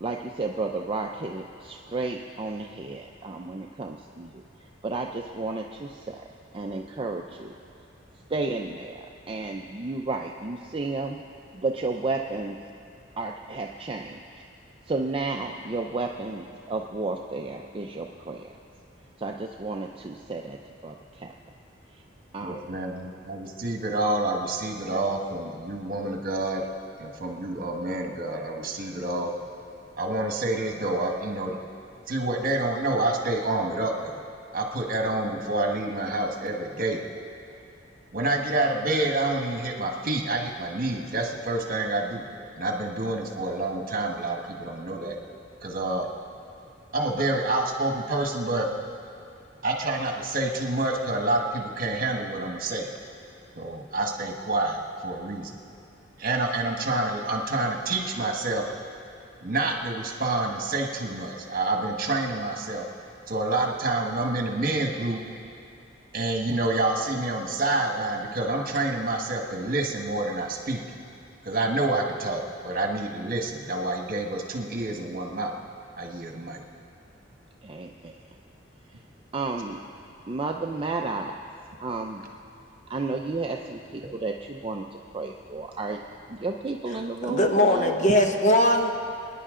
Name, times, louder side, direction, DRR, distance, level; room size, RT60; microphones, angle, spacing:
voice 1, 0.0-4.4 4.8-6.3 6.5-7.6 8.3-11.2 11.5-12.6 13.2-14.4 14.9-18.6 19.2-21.3 22.3-22.6 77.6-78.2 79.3-79.8 80.3-81.4 81.8-82.3 82.9-86.0 86.3-87.9, right 3 dB, 30° right, 1 dB, 0.5 m, -32 dB
voice 2, 22.4-26.6 27.0-29.3 30.0-31.6 32.1-34.2 34.5-37.0 38.1-42.2 42.6-45.2 45.6-46.1 46.9-48.7 49.6-52.9 53.6-55.5 56.2-58.6 59.4-62.8 63.3-65.2 66.1-70.8 71.4-75.5 76.0-76.6, right 2 dB, 50° right, 2 dB, 1.4 m, -28 dB
voice 3, 87.3-88.9, left 1 dB, 40° left, 3 dB, 1.0 m, -20 dB
26.5 x 10.0 x 3.8 m, 2.5 s
head